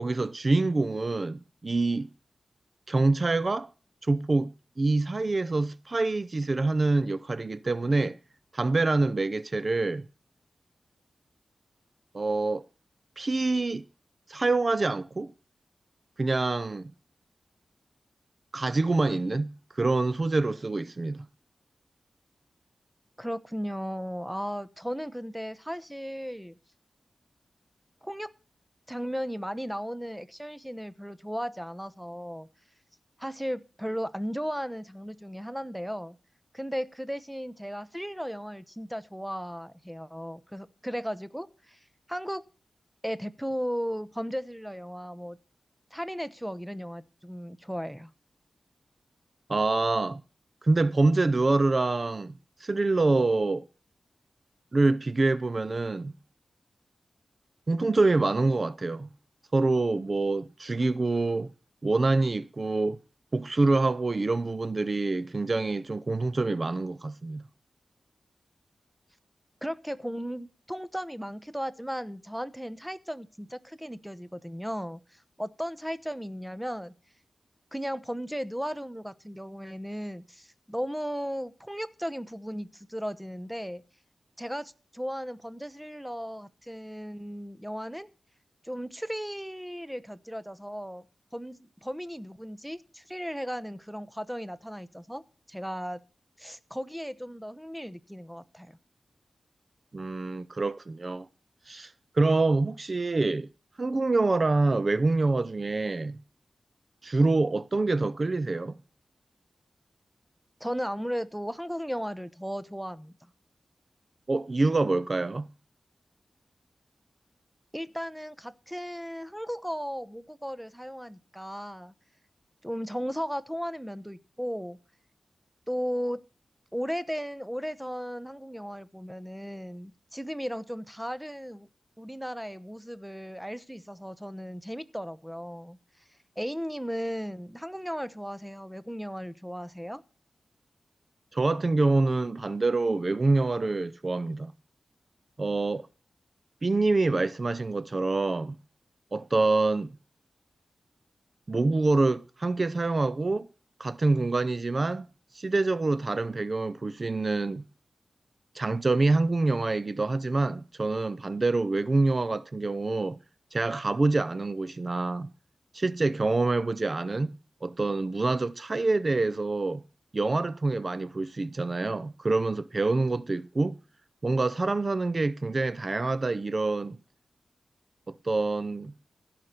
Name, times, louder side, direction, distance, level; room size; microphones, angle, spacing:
voice 1, 0.0-2.1 2.9-3.7 4.0-8.2 8.5-10.1 12.1-12.6 13.2-13.8 14.3-15.3 16.2-16.9 18.5-21.3 49.5-50.2 50.6-52.3 52.6-53.6 54.7-56.1 57.7-59.1 59.5-61.5 61.8-63.0 63.3-67.4 99.9-101.3 101.7-103.5 103.8-106.2 107.0-108.8 114.3-115.5 141.3-144.5 145.4-145.9 146.6-148.6 149.1-150.0 151.5-153.5 153.8-155.1 155.3-157.6 158.5-163.2 163.5-165.3 165.7-167.3 167.6-169.8 170.1-173.8 174.2-177.0 178.1-178.9, right 3 dB, 45° right, 0.5 m, -26 dB
voice 2, 23.2-26.6 28.0-28.3 28.9-32.5 33.2-36.2 36.5-41.8 42.1-42.4 43.0-45.4 45.9-48.1 69.6-76.9 77.7-83.8 84.4-88.1 88.6-91.0 91.3-95.2 95.5-96.0 96.4-98.8 110.6-113.3 117.7-121.9 122.6-124.8 125.7-126.2 126.7-131.7 132.0-135.8 136.4-140.0, equal, 5° right, 1.0 m, -36 dB
15.5 x 6.0 x 6.7 m
cardioid pair, 50°, 0 cm